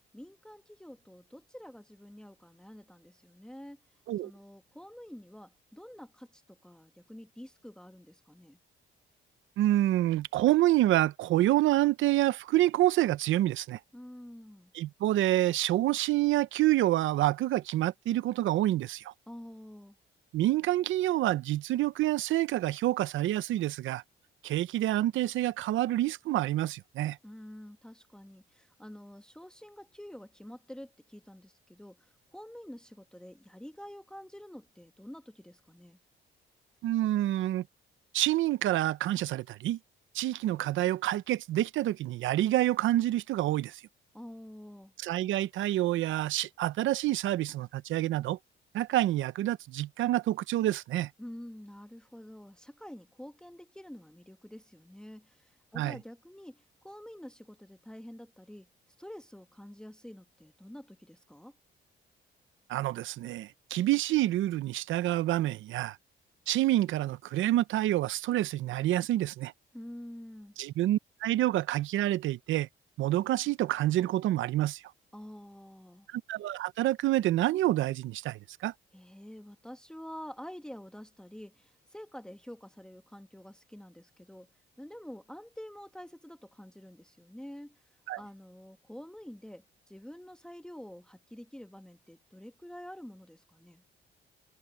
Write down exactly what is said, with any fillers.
民間企業とどちらが自分に合うか悩んでたんですよね。うん。その公務員にはどんな価値とか逆にリスクがあるんですかね。うーん、公務員は雇用の安定や福利厚生が強みですね。うーん。一方で、昇進や給与は枠が決まっていることが多いんですよ。ああ、民間企業は実力や成果が評価されやすいですが、景気で安定性が変わるリスクもありますよね。うーん、確かに。あの、昇進が給与が決まってるって聞いたんですけど、公務員の仕事でやりがいを感じるのってどんな時ですかね。うーん、市民から感謝されたり、地域の課題を解決できたときにやりがいを感じる人が多いですよ。ああ、災害対応やし新しいサービスの立ち上げなど、社会に役立つ実感が特徴ですね。うん、なるほど。社会に貢献できるのは魅力ですよね。あ、じゃあはい。逆に公務員の仕事で大変だったり、ストレスを感じやすいのってどんな時ですか？あのですね、厳しいルールに従う場面や、市民からのクレーム対応はストレスになりやすいですね。うーん。自分の裁量が限られていて、もどかしいと感じることもありますよ。ああ。あなたは働く上で何を大事にしたいですか？ええ、私はアイデアを出したり、成果で評価される環境が好きなんですけど、でも安定も大切だと感じるんですよね。あの、公務員で自分の裁量を発揮できる場面ってどれくらいあるものですかね。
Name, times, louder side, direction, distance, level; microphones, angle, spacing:
voice 1, 0.1-3.8 4.2-8.6 13.9-14.7 19.3-19.9 27.2-36.0 44.1-44.9 51.2-58.7 59.0-61.5 69.7-70.5 75.1-76.1 78.9-84.5 84.8-93.8, equal, 5° left, 1.4 m, -48 dB
voice 2, 9.6-13.8 14.7-19.1 20.3-24.0 24.4-27.2 36.8-37.6 38.1-39.8 40.1-43.8 45.0-48.4 48.7-51.1 55.8-56.0 62.7-66.0 66.5-69.5 70.6-72.7 73.0-74.8 76.1-78.7 88.1-88.2, right 15 dB, 80° right, 0.7 m, -27 dB
cardioid pair, 90°, 20 cm